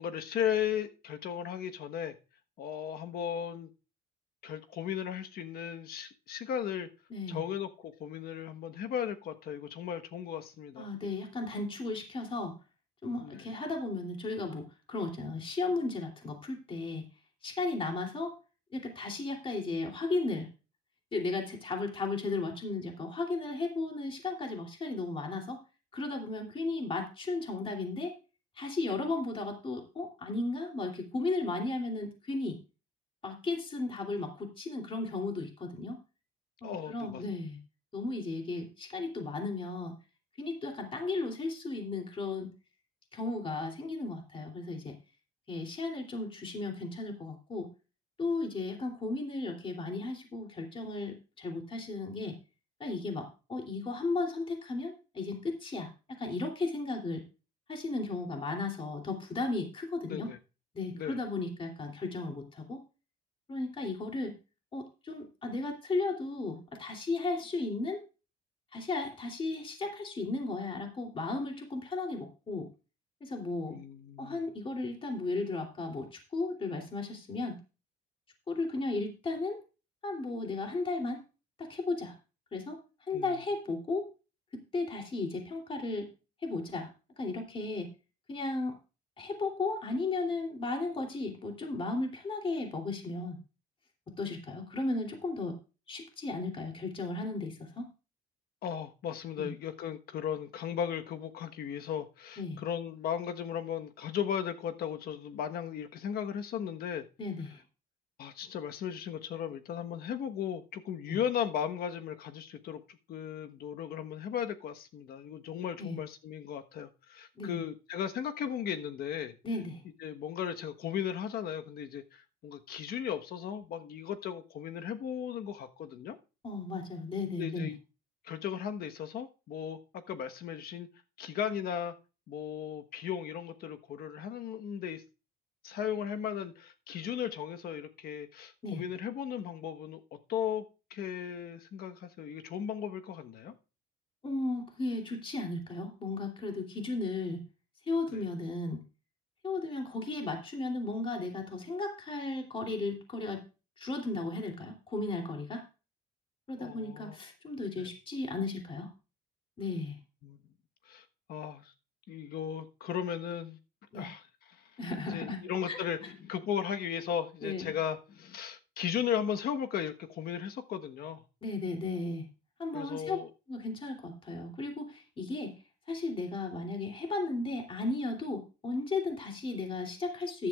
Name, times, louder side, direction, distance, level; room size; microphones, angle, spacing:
voice 1, 0.0-2.2 2.6-3.7 4.4-6.9 7.3-10.9 13.2-13.5 36.6-37.2 60.1-60.4 60.9-61.2 73.7-74.4 83.1-83.4 98.6-107.1 108.2-119.3 120.0-126.2 127.3-127.8 128.2-130.9 131.2-131.9 132.3-135.0 135.6-140.6 140.9-143.5 148.1-148.2 156.6-157.1 157.8-157.9 160.2-160.4 160.9-161.7 162.1-163.6 163.9-164.2 164.5-164.6 165.1-171.2 172.7-173.3, left 9 dB, 65° left, 1.2 m, -36 dB
voice 2, 7.1-7.4 10.8-12.5 13.0-17.0 17.4-18.3 18.7-20.5 21.1-25.6 25.9-28.1 28.6-32.6 33.2-36.0 36.6-37.6 37.9-39.9 40.4-42.5 43.1-44.9 45.5-47.7 48.2-52.4 52.8-57.2 57.7-60.3 60.7-62.8 63.5-64.3 64.7-68.0 68.7-72.7 73.2-73.8 74.2-77.6 78.5-79.6 80.0-81.2 81.6-82.2 82.5-82.8 83.1-84.1 84.7-86.1 86.4-86.9 87.2-87.9 88.3-88.8 89.2-93.4 94.2-95.6 95.9-97.9 99.3-99.5 102.4-102.6 107.2-107.6 111.1-111.2 115.8-116.0 117.4-117.6 119.4-119.8 126.4-127.7 138.6-138.8 144.2-147.4 147.9-148.8 149.4-153.4 153.8-155.6 156.5-158.9 159.6-160.0 163.9-164.1 164.8-165.4 165.7-165.8 167.4-167.7 171.4-172.2 172.6-173.2 173.5-175.5 175.9-180.5, left 3 dB, 30° left, 3.0 m, -35 dB
14.0 x 11.0 x 2.4 m
cardioid pair, 110°, 17 cm